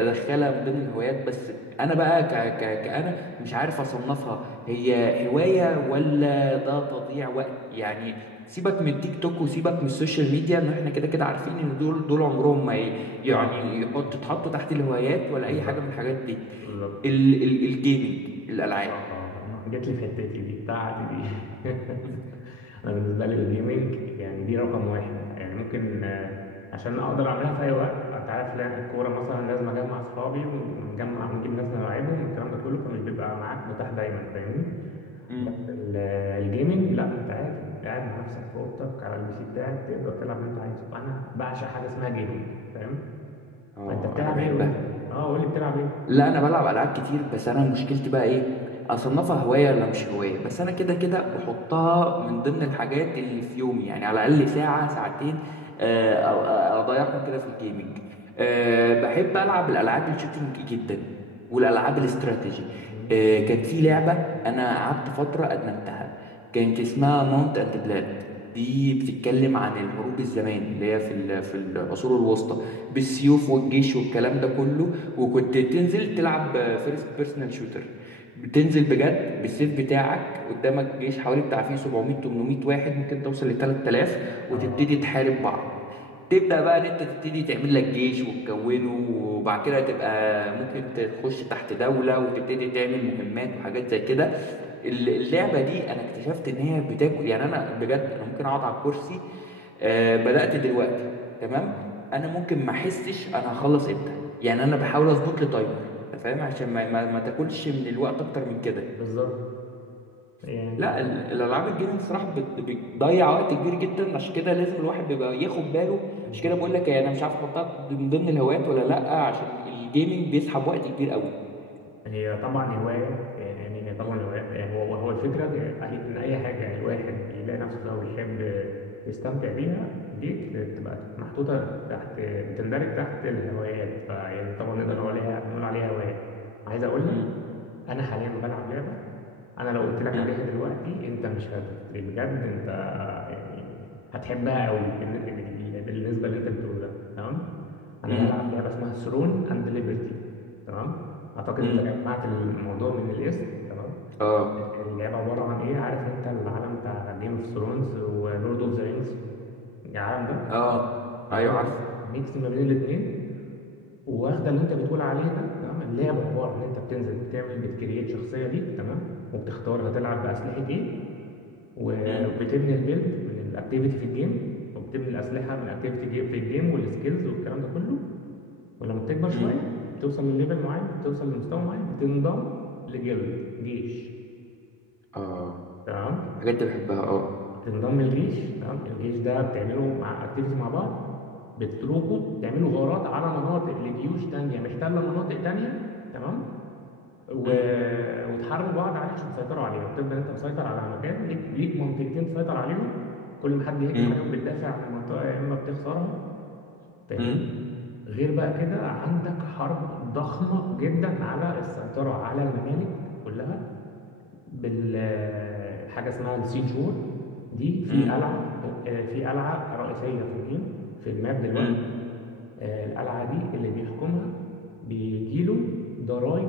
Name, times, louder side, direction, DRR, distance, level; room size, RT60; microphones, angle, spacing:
voice 1, 0.0-8.1 8.5-16.7 17.0-18.2 18.5-18.9 35.3-35.5 43.8-44.7 46.1-48.4 48.9-57.9 58.4-61.1 61.5-64.2 64.4-68.0 68.5-80.2 80.5-85.6 85.9-86.0 86.3-94.5 94.8-100.9 101.4-101.7 102.1-105.9 106.1-108.8 110.8-116.0 116.4-121.3 124.0-124.2 134.9-135.0 137.1-137.3 140.1-140.3 148.1-148.3 151.6-151.8 154.2-154.5 160.5-160.8 161.3-161.6 172.0-172.3 179.3-179.5 185.1-185.6 186.4-187.3 197.4-197.7 203.9-204.1 207.2-207.4 217.9-218.1 221.5-221.8, equal, 5° left, 2 dB, 0.6 m, -24 dB
voice 2, 16.6-16.9 18.8-26.4 26.7-34.7 35.4-42.5 42.7-43.0 43.9-45.9 61.7-61.8 62.9-63.1 84.5-84.9 101.7-101.8 109.0-109.3 110.4-110.9 116.3-116.5 122.0-128.7 129.1-136.2 136.7-137.2 137.8-139.0 139.6-143.8 144.1-147.4 148.0-150.2 150.7-151.0 151.3-153.4 153.7-154.0 154.7-159.1 159.8-160.5 161.3-161.7 162.0-163.1 164.1-170.9 171.8-174.4 174.7-178.0 178.8-179.7 180.0-182.5 182.9-183.3 183.6-184.1 185.9-186.3 187.6-190.9 191.6-195.7 196.1-196.4 197.3-202.9 203.4-206.2 207.1-207.4 208.1-213.0 213.2-213.6 214.5-217.0 217.5-220.7 221.0-221.7 222.6-224.3 224.8-226.4, left 3 dB, 30° left, 2 dB, 1.5 m, -28 dB
21.5 x 13.0 x 3.8 m, 2.8 s
cardioid pair, 175°, 46 cm